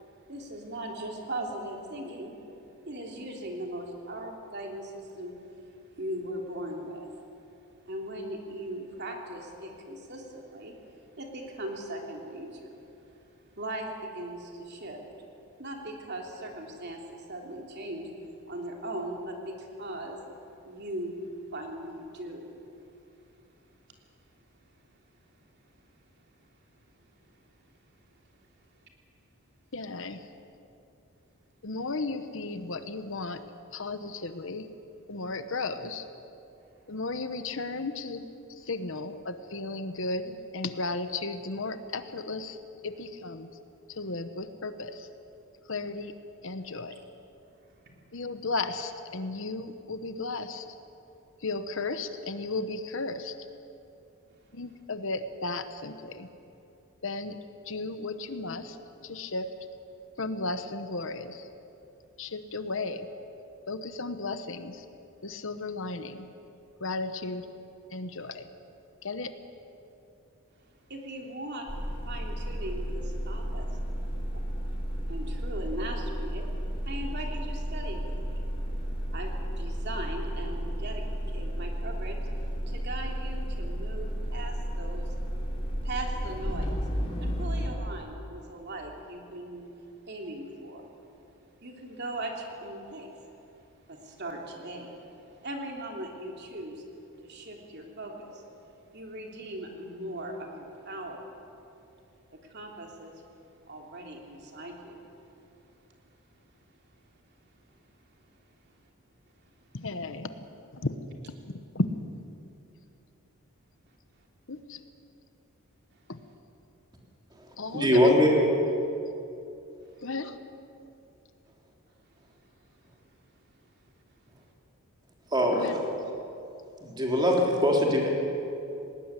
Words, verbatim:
This is not just positive thinking, it is using the most powerful guidance system you were born with. And when you practice it consistently, it becomes second nature. Life begins to shift, not because circumstances suddenly change on their own, but because you finally do. Yay. The more you feed what you want positively, the more it grows. The more you return to the signal of feeling good and gratitude, the more effortless it becomes to live with purpose, clarity, and joy. Feel blessed, and you will be blessed. Feel cursed, and you will be cursed. Think of it that simply. Then do what you must to shift from blessed and glorious. Shift away. Focus on blessings, the silver lining, gratitude, and joy. Get it? If you want fine-tuning this compass and truly mastering it, I invite you to study with me. I've designed and dedicated my programs to guide you to move past those, past the noise, and fully align with the life you've been aiming for. You can go at your own pace, but start today. Every moment you choose to shift your focus, you redeem more of your power. The compass is already inside you. Okay. Oops. All Do you want me? Go ahead. Oh, develop positive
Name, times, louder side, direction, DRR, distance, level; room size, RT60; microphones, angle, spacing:
voice 1, 0.3-2.3 2.8-5.3 6.0-7.1 7.9-10.7 11.2-12.7 13.6-15.0 15.6-18.1 18.5-20.2 20.6-21.2 21.5-22.5 70.9-71.7 72.0-73.7 75.1-76.5 76.8-78.4 79.1-82.2 82.7-85.1 85.8-86.8 87.2-89.7 90.1-90.8 91.6-93.1 93.9-96.8 97.2-98.4 98.9-101.2 102.4-103.2 103.7-105.0, right 1 dB, 50° right, 1 dB, 3.1 m, -39 dB
voice 2, 29.7-30.2 31.6-33.4 33.7-34.7 35.1-36.0 36.9-38.2 38.5-42.6 42.8-43.5 43.9-45.1 45.7-46.1 46.4-47.0 48.1-50.7 51.4-53.4 54.5-56.3 57.0-57.4 57.6-58.8 59.0-59.5 60.2-61.5 62.2-63.1 63.7-64.8 65.2-66.3 66.8-67.5 67.9-68.5 69.0-69.3 109.7-110.3 110.7-111.1 111.4-111.9 114.5-114.8 116.1-116.2 117.6-118.1 120.0-120.4 125.5-125.7, left 3 dB, 60° left, 10 dB, 1.1 m, -34 dB
sound 1, 71.7-87.7, equal, 25° left, 4.0 m, -33 dB
voice 3, 117.3-118.4 125.3-126.1 126.8-128.1, equal, 20° right, 0 dB, 3.4 m, -23 dB
19.0 x 19.0 x 9.9 m, 2.7 s
head